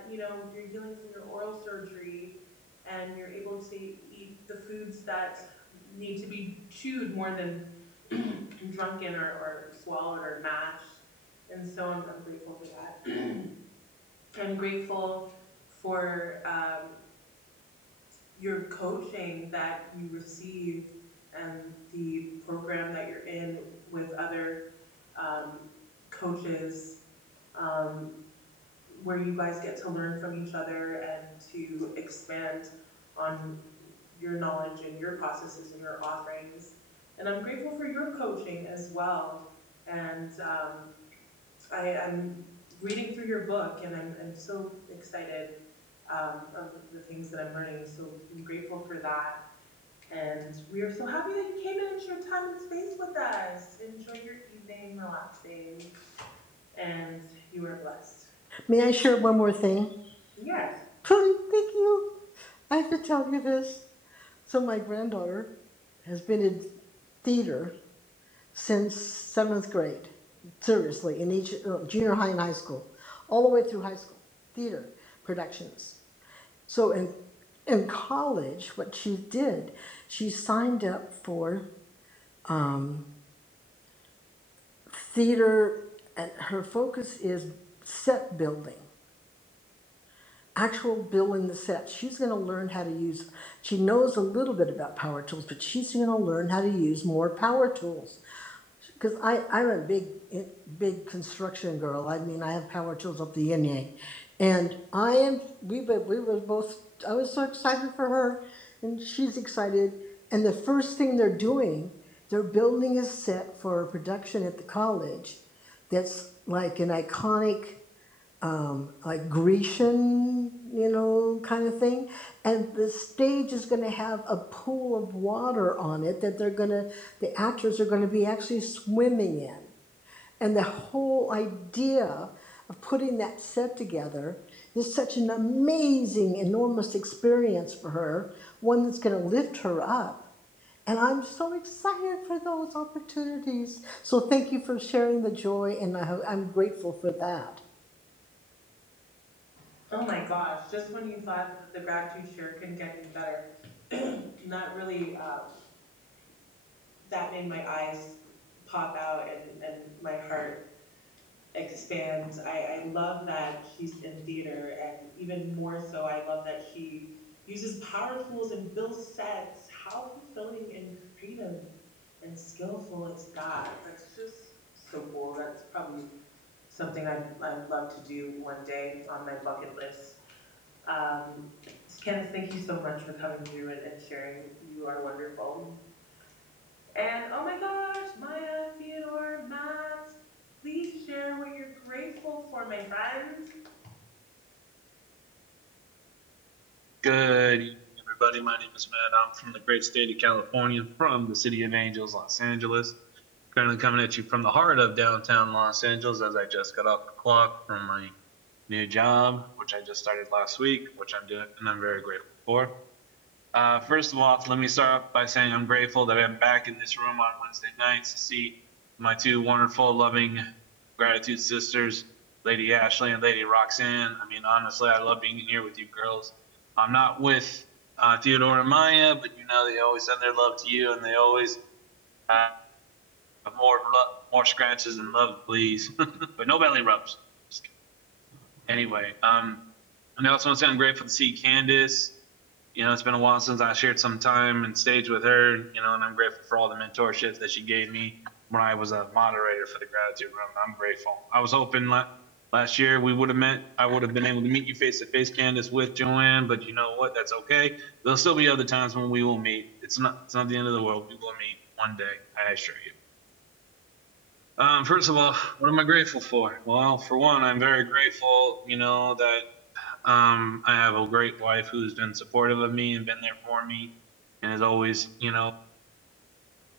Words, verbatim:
you know, you're healing from your oral surgery and you're able to eat the foods that need to be chewed more than drunken or, or swallowed or mashed. And so I'm, I'm grateful for that. I'm grateful for um, your coaching that you receive and the program that you're in with other um, coaches, um, where you guys get to learn from each other and to expand on your knowledge and your processes and your offerings. And I'm grateful for your coaching as well. And um, I, I'm reading through your book, and I'm, I'm so excited um, of the things that I'm learning. So I'm grateful for that. And we are so happy that you came in and shared time and space with us. Enjoy your evening, relaxing, and you are blessed. May I share one more thing? Yes. Trudy, thank you. I have to tell you this. So my granddaughter has been in theater since seventh grade. Seriously, in each uh, junior high and high school, all the way through high school, theater productions. So in in college, what she did, she signed up for um, theater, and her focus is set building, actual building the set. She's going to learn how to use, she knows a little bit about power tools, but she's going to learn how to use more power tools. Because I'm a big, big construction girl. I mean, I have power tools up the yin yang. And I am, we, we were both, I was so excited for her, and she's excited. And the first thing they're doing, they're building a set for a production at the college that's like an iconic, um, like Grecian, you know, kind of thing. And the stage is going to have a pool of water on it that they're going to, the actors are going to be actually swimming in. And the whole idea of putting that set together is such an amazing, enormous experience for her, one that's going to lift her up. And I'm so excited for those opportunities. So thank you for sharing the joy, and I, I'm grateful for that. Oh my gosh, just when you thought the gratitude share couldn't get any better, that really, um, that made my eyes pop out and, and my heart expand. I, I love that she's in theater, and even more so, I love that she uses power tools and builds sets. How fulfilling and creative and skillful is that? That's just so cool. That's probably something I'd, I'd love to do one day on my bucket list. Um, Candace, thank you so much for coming through and, and sharing. You are wonderful. And oh my gosh, Maya, Theodore, Matt, please share what you're grateful for, my friends. Good evening, everybody. My name is Matt. I'm from the great state of California, from the City of Angels, Los Angeles. Currently coming at you from the heart of downtown Los Angeles, as I just got off the clock from my new job, which I just started last week, which I'm doing, and I'm very grateful for. Uh, first of all, let me start off by saying I'm grateful that I'm back in this room on Wednesday nights to see my two wonderful, loving gratitude sisters, Lady Ashley and Lady Roxanne. I mean, honestly, I love being here with you girls. I'm not with uh, Theodore and Maya, but you know, they always send their love to you, and they always uh, have more love, more scratches and love, please, but no belly rubs. Anyway, um, and I also want to say I'm grateful to see Candace. You know, it's been a while since I shared some time and stage with her, you know, and I'm grateful for all the mentorship that she gave me when I was a moderator for the gratitude room. I'm grateful. I was hoping la last year we would have met, I would have been able to meet you face to face, Candace, with Joanne, but you know what? That's okay. There'll still be other times when we will meet. It's not, it's not the end of the world. We will meet one day, I assure you. Um, first of all, what am I grateful for? Well, for one, I'm very grateful, you know, that um, I have a great wife who's been supportive of me and been there for me and is always, you know,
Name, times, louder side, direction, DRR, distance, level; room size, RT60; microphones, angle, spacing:
voice 1, 0.0-2.3 2.8-7.6 8.1-11.0 11.5-13.5 14.3-15.2 15.8-17.0 18.3-20.9 21.3-24.6 25.1-25.7 26.1-26.8 27.5-28.1 28.9-32.6 33.2-33.5 33.8-36.6 37.2-39.4 39.9-40.8 41.7-42.4 42.7-45.5 46.0-49.4 50.1-56.2 56.8-58.3 60.4-60.7 149.6-153.4 153.9-155.7 157.0-158.3 158.7-160.5 161.5-167.0 167.5-170.0 170.4-170.9 171.2-171.7 172.2-174.5 174.8-176.1 176.7-180.5 180.8-185.8 186.2-186.3 186.9-190.0 190.6-193.5, left 1 dB, 70° left, -3 dB, 3.3 m, -36 dB
voice 2, 58.5-59.9 61.0-62.0 62.4-63.8 64.1-65.5 66.1-66.6 67.2-67.7 68.5-70.0 70.6-74.0 74.6-74.8 75.3-75.9 76.3-77.1 77.7-81.6 82.4-83.0 84.9-85.7 86.2-87.6 87.9-88.8 90.6-109.9 110.3-111.9 112.3-115.3 115.6-117.7 118.4-129.7 130.1-140.1 140.9-142.9 143.2-147.5, left 1 dB, 10° left, 7 dB, 0.4 m, -28 dB
voice 3, 197.0-197.7 198.1-202.9 203.6-207.0 207.2-208.1 208.7-210.8 211.1-212.2 212.5-212.7 213.5-218.5 219.0-220.5 221.0-222.0 222.4-226.3 226.8-227.6 228.0-231.6 232.3-232.5 233.5-236.1 236.4-237.1 237.5-237.6 238.7-239.6 240.2-242.1 242.8-248.1 248.5-252.1 252.5-259.6 259.9-262.9 264.6-269.4 269.8-273.9 274.4-275.5, right 8 dB, 80° right, 17 dB, 0.4 m, -24 dB
9.5 x 5.9 x 5.1 m, 0.74 s
head